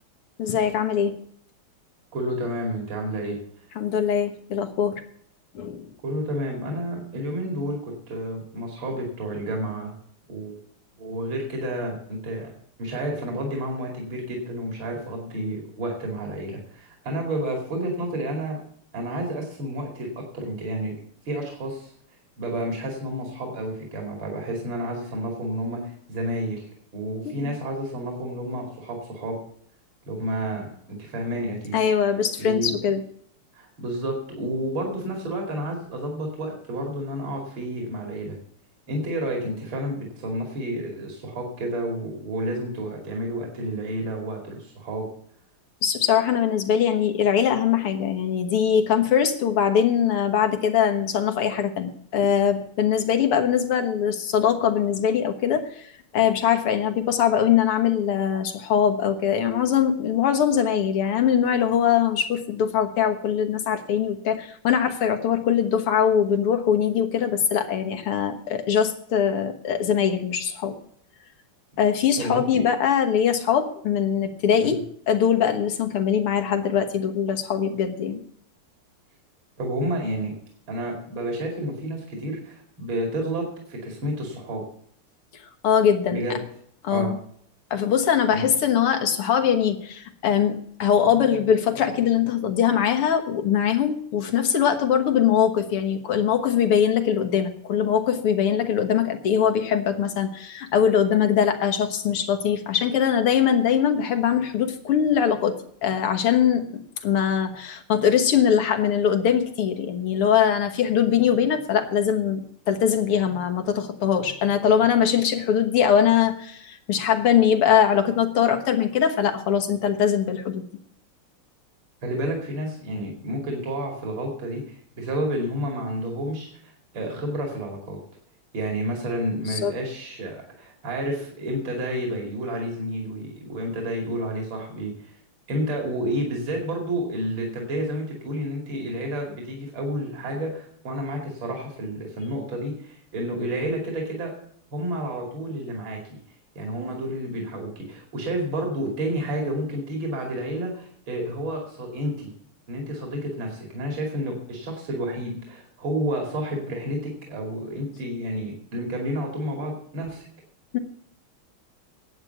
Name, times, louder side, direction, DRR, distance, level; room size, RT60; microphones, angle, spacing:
voice 1, 0.4-1.2 3.8-5.0 5.5-5.9 27.2-27.5 31.7-33.0 45.8-55.9 56.1-70.8 71.8-78.2 85.6-86.2 86.8-87.2 87.7-105.6 105.8-120.6 129.5-129.7 160.7-160.8, left 8 dB, 90° left, 6 dB, 2.3 m, -22 dB
voice 2, 2.1-3.7 6.0-9.9 10.3-10.6 11.0-12.5 12.8-18.6 18.9-20.9 21.2-21.9 22.4-29.4 30.1-32.7 33.5-38.4 38.9-45.0 72.2-72.6 74.6-74.8 79.6-80.3 80.7-84.6 86.1-86.4 86.9-87.1 88.3-88.5 122.0-128.0 128.5-135.2 135.5-144.3 144.7-146.2 146.5-152.3 152.7-160.3, right 1 dB, 60° right, 1 dB, 3.3 m, -30 dB
10.5 x 8.5 x 7.9 m, 0.66 s
omnidirectional pair, 2.4 m